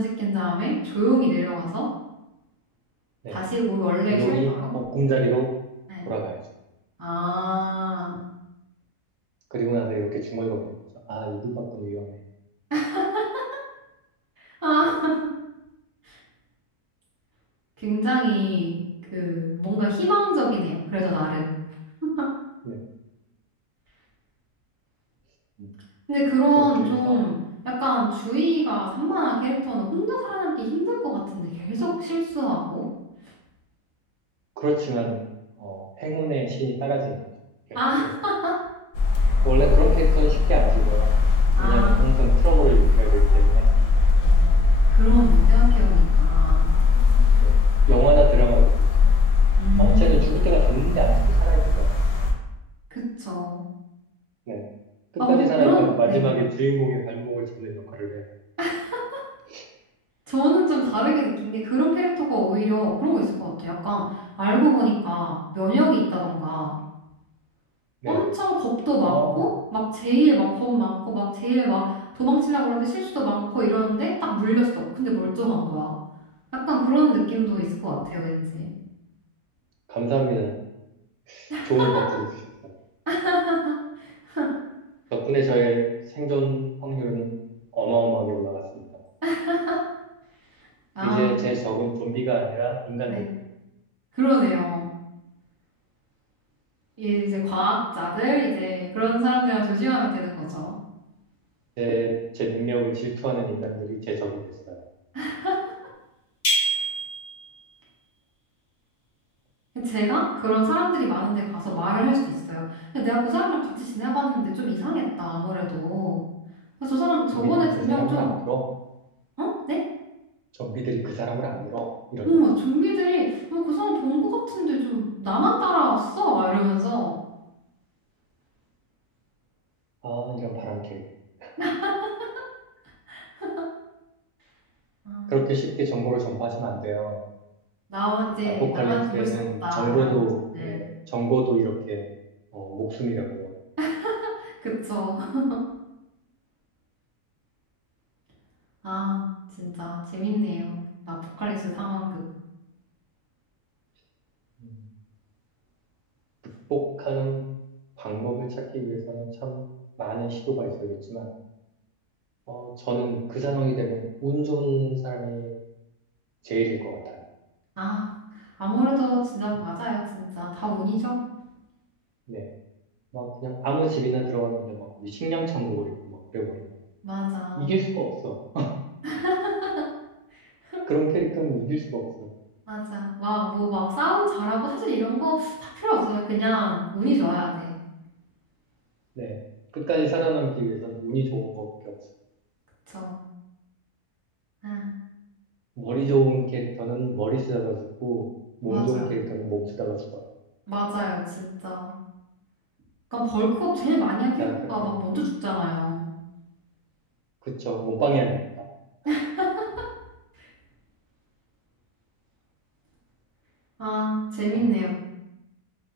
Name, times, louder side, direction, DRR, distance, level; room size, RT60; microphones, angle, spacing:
voice 1, 0.0-1.9 3.3-4.7 5.9-6.1 7.0-8.2 12.7-13.4 14.6-15.3 16.1-16.2 17.8-21.5 22.0-22.3 26.1-27.3 27.6-32.8 37.7-38.5 39.2-39.3 41.6-42.0 44.9-46.7 49.6-50.2 52.9-53.6 55.2-56.2 58.6-59.2 60.3-66.7 68.1-75.9 76.6-78.7 81.5-82.0 83.1-84.6 89.2-89.8 90.9-91.4 93.1-93.2 94.1-94.9 97.0-100.8 105.1-105.6 109.8-112.2 112.5-116.2 116.8-118.3 119.4-119.8 122.2-127.1 131.6-132.3 133.1-133.6 135.0-135.4 137.9-139.2 139.6-140.1 140.5-140.8 143.8-145.4 148.8-149.3 149.6-152.2 167.8-168.1 168.6-171.2 177.0-177.7 179.0-179.8 180.7-180.8 182.7-187.8 192.9-193.2 194.6-194.9 198.7-199.1 200.7-201.9 203.1-206.1 209.0-209.9 213.8-214.9, right 1 dB, 30° right, -5 dB, 0.4 m, -24 dB
voice 2, 4.1-5.5 6.1-6.4 9.5-10.7 11.1-12.1 22.6-22.8 25.6-25.7 26.6-27.2 34.6-35.2 35.6-37.3 37.7-37.8 39.4-41.1 41.6-43.7 47.4-47.5 47.9-49.1 49.8-51.9 54.5-54.7 55.1-58.2 59.5-59.6 68.0-68.2 69.0-69.4 79.9-80.6 81.3-82.2 82.6-82.7 85.1-87.3 87.7-88.8 91.0-93.4 101.8-104.8 117.3-118.6 120.6-122.3 130.0-131.0 131.4-131.5 135.3-137.2 138.4-142.0 142.5-143.5 154.6-154.7 156.7-157.4 158.0-159.6 160.0-161.3 162.5-165.5 166.4-167.2 172.3-172.5 173.1-176.7 177.5-178.7 180.9-182.3 189.2-189.4 189.7-191.7 195.8-197.7 198.0-198.2 198.6-200.3 204.4-204.9 207.4-208.4 214.5-214.6, right 3 dB, 70° right, 2 dB, 0.9 m, -26 dB
sound 1, 38.9-52.3, left 4 dB, 90° left, 1.2 m, -17 dB
sound 2, 106.4-107.5, right 1 dB, 55° left, 1.6 m, -25 dB
3.8 x 2.6 x 2.5 m, 0.90 s
omnidirectional pair, 1.7 m